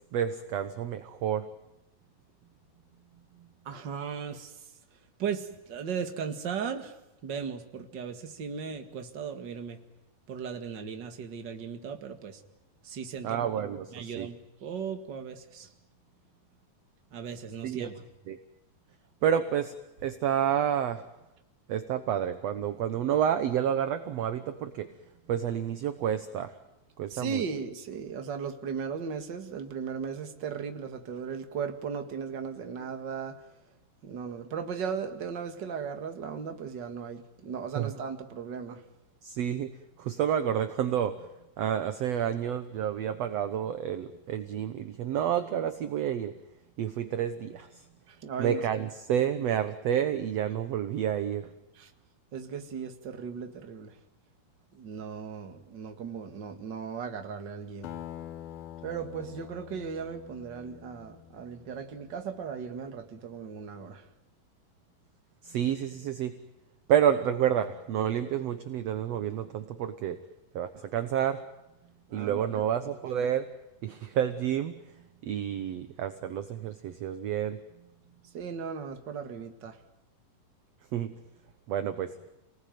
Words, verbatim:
descanso mejor. Ajá, s- pues de descansar, vemos, porque a veces sí me cuesta dormirme por la adrenalina así de ir al gym y todo, pero pues sí siento Ah, que bueno, me eso ayuda un sí. poco a veces, a veces, no Sí, siempre. eso sí. Pero pues está, está padre cuando, cuando uno va y ya lo agarra como hábito porque pues al inicio cuesta, cuesta mucho. Sí, sí, o sea, los primeros meses, el primer mes es terrible, o sea, te duele el cuerpo, no tienes ganas de nada, no, no, pero pues ya de de una vez que le agarras la onda, pues ya no hay, no, o sea, no es tanto problema. Sí, justo me acordé cuando ah, hace años yo había pagado el, el gym y dije, no, que ahora sí voy a ir. Y fui tres días. Ay, Me no, sí. cansé, me harté y ya no volví a ir. Es que sí, es terrible, terrible. No, no como, no, no agarrarle al gym. Pero pues yo creo que yo ya me pondré a, a- a limpiar aquí mi casa para irme al ratito como en una hora. Sí, sí, sí, sí, sí. Pero recuerda, no limpies mucho ni te andes moviendo tanto porque te vas a cansar y Ah, luego no bueno. vas a poder ir al gym y hacer los ejercicios bien. Sí, no, no, es por arribita. Bueno, pues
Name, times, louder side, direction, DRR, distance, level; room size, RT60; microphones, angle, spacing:
voice 1, 0.1-1.5 13.2-14.3 17.6-17.9 18.3-18.4 19.2-19.8 20.0-21.0 21.7-24.9 25.3-26.5 27.0-27.4 37.7-37.9 39.2-39.7 40.0-41.2 41.6-46.3 46.8-47.7 48.4-51.5 65.4-66.3 66.9-70.2 70.5-71.4 72.1-73.5 73.8-74.7 75.2-77.6 80.9-81.1 81.7-82.2, right 9 dB, 65° right, 10 dB, 1.7 m, -29 dB
voice 2, 3.7-4.5 5.2-6.9 7.2-9.8 10.3-12.4 12.8-13.6 13.9-15.7 17.1-18.0 27.1-33.4 34.0-38.8 48.1-48.6 51.8-51.9 52.3-53.9 54.7-57.9 58.8-64.1 72.1-72.6 78.3-79.8, right 6 dB, 40° right, 6 dB, 2.0 m, -37 dB
Acoustic guitar, 57.8-62.7, left 11 dB, 80° left, 3.2 m, -46 dB
29.0 x 19.5 x 9.4 m, 0.94 s
omnidirectional pair, 4.2 m